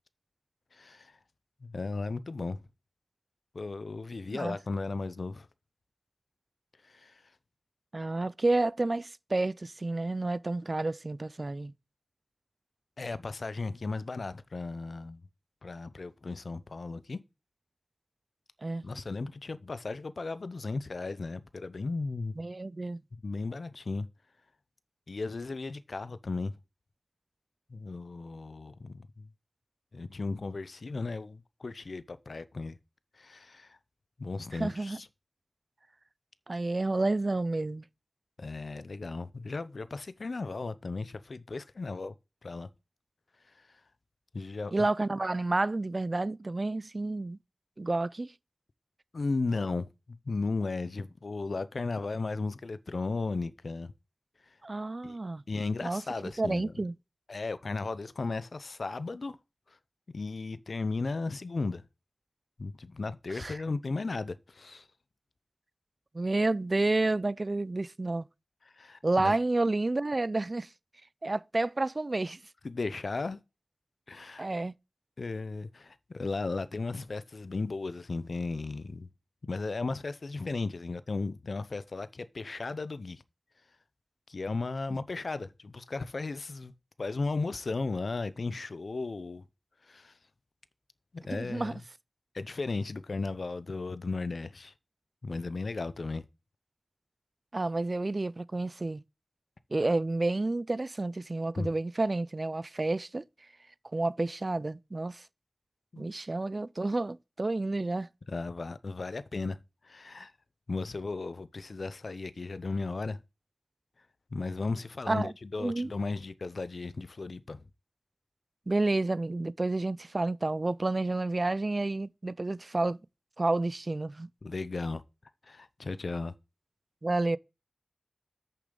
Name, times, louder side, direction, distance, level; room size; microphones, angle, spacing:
voice 1, 0.7-1.2 1.6-2.6 3.5-5.5 6.8-7.2 13.0-15.2 15.6-17.2 18.8-22.3 23.2-24.1 25.1-26.5 27.7-29.3 29.9-32.8 33.1-33.8 34.2-35.1 38.4-42.1 42.4-42.7 44.3-44.9 49.1-53.9 55.0-55.2 55.5-56.7 57.3-59.4 60.1-61.8 62.6-64.9 68.7-69.4 72.6-73.4 74.1-74.5 75.2-79.1 79.4-83.2 84.3-86.7 87.0-89.4 89.9-90.1 91.1-91.8 92.3-94.7 95.2-96.3 101.6-101.7 105.9-106.1 108.3-109.6 109.8-110.3 110.7-113.2 114.3-117.6 124.4-125.0 125.4-126.3, left 3 dB, 85° left, 0.6 m, -35 dB
voice 2, 7.9-11.7 18.6-18.9 22.4-23.0 34.5-35.0 36.5-37.8 44.7-47.4 47.8-48.3 54.6-55.4 55.8-56.0 56.4-56.9 63.3-63.6 66.1-68.3 69.0-70.7 71.2-72.4 74.4-74.7 91.3-91.7 97.5-99.0 99.7-103.2 103.9-105.2 106.0-108.1 115.1-115.3 115.6-115.9 118.7-123.0 123.4-124.3 127.0-127.4, right 2 dB, 50° right, 0.4 m, -30 dB
8.4 x 6.9 x 3.8 m
wide cardioid pair, 60°, 0 cm